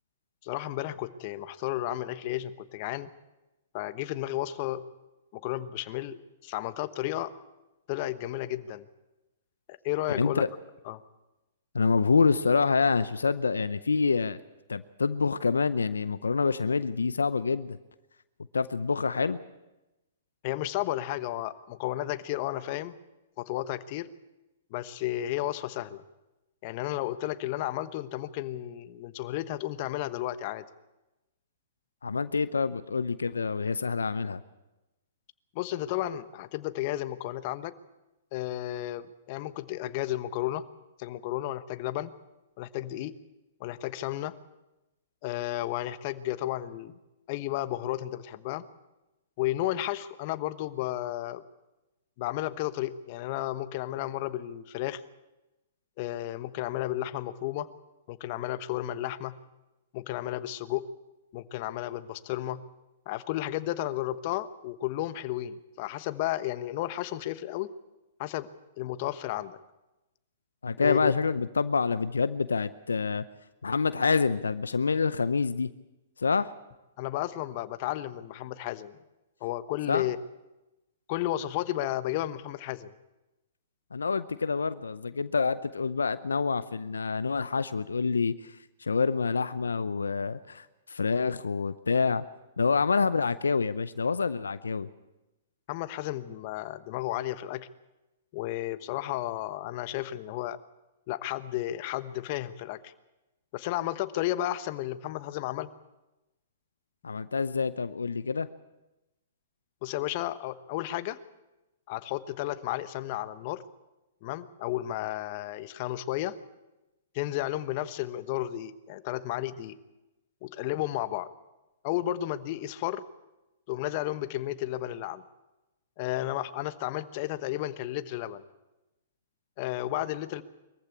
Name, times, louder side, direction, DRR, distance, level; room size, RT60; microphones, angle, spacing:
voice 1, 0.4-3.1 3.7-4.8 5.3-7.3 7.9-8.8 9.7-10.4 10.8-11.0 20.4-22.9 23.4-24.1 24.7-26.0 26.6-30.6 35.5-37.7 38.3-40.7 41.0-42.1 42.6-43.1 43.6-44.4 45.2-47.0 47.3-48.6 49.4-51.4 52.2-55.0 56.0-57.7 58.1-59.4 59.9-60.8 61.3-62.6 63.1-67.7 68.2-68.5 68.8-69.6 70.8-71.1 77.0-79.0 79.4-80.2 81.1-82.9 95.7-97.7 98.3-100.6 101.1-102.9 103.5-105.7 109.8-111.2 111.9-113.6 114.2-116.4 117.1-119.7 120.4-121.3 121.8-123.0 123.7-125.2 126.0-128.4 129.6-130.4, left 14 dB, 45° left, 14 dB, 1.1 m, -33 dB
voice 2, 10.2-10.5 11.7-14.4 14.7-17.8 18.5-19.4 32.0-34.4 70.6-73.2 73.6-75.7 76.2-76.5 79.9-80.1 83.9-92.3 92.6-94.9 107.0-108.5, left 5 dB, 90° left, 15 dB, 0.6 m, -27 dB
22.5 x 15.0 x 8.6 m, 1.0 s
hypercardioid pair, 120°, 0 cm